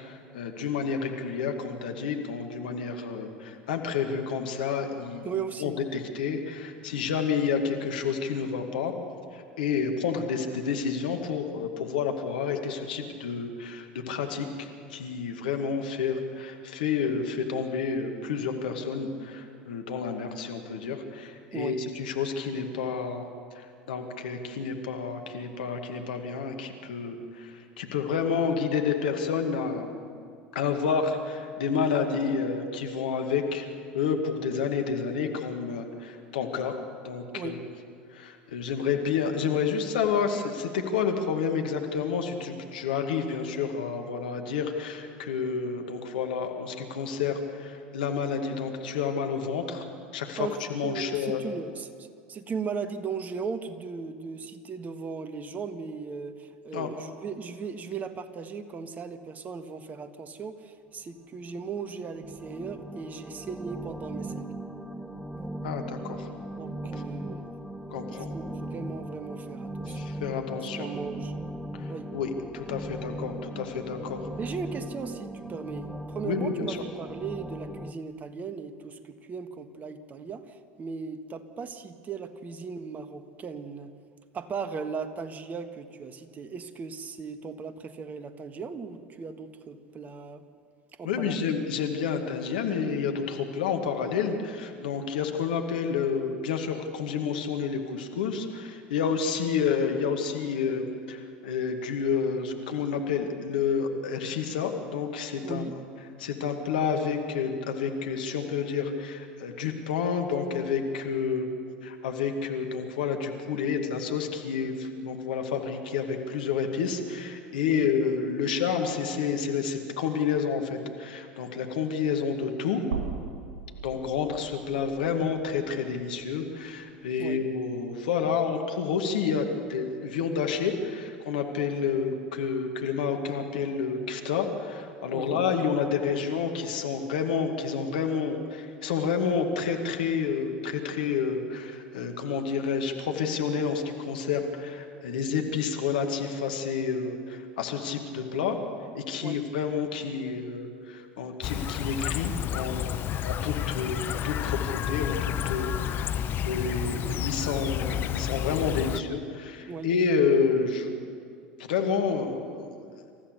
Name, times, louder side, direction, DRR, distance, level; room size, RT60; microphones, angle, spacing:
voice 1, 0.0-5.3 5.6-8.9 9.3-23.2 23.5-29.9 30.5-33.7 33.9-36.8 37.0-37.6 38.1-49.9 50.1-51.4 56.7-56.9 65.6-66.3 67.9-68.3 69.9-70.9 71.8-74.2 76.2-76.8 91.0-105.7 106.2-111.5 111.8-122.8 123.8-148.6 148.9-153.0 153.2-156.1 156.4-161.0 161.6-162.9, left 6 dB, 75° left, 5 dB, 2.1 m, -29 dB
voice 2, 5.2-5.8 21.5-21.8 37.3-37.6 50.4-64.5 66.6-67.5 68.2-70.1 70.4-71.3 71.9-72.1 74.4-83.9 84.3-90.4 91.0-91.5 105.4-105.8 117.7-117.9 127.2-127.4 135.1-135.4 149.2-149.4 159.7-159.9, right 5 dB, 35° right, 9 dB, 1.6 m, -37 dB
sound 1, 61.6-77.9, right 1 dB, ahead, 1.0 m, -38 dB
sound 2, 122.9-127.1 127.4-127.5 128.9-129.0, right 5 dB, 75° right, 1.9 m, -39 dB
Chirp tweet, 151.4-159.0, left 10 dB, 45° left, 0.8 m, -30 dB
27.0 x 14.5 x 6.8 m, 2.2 s
hypercardioid pair, 75°, 5 cm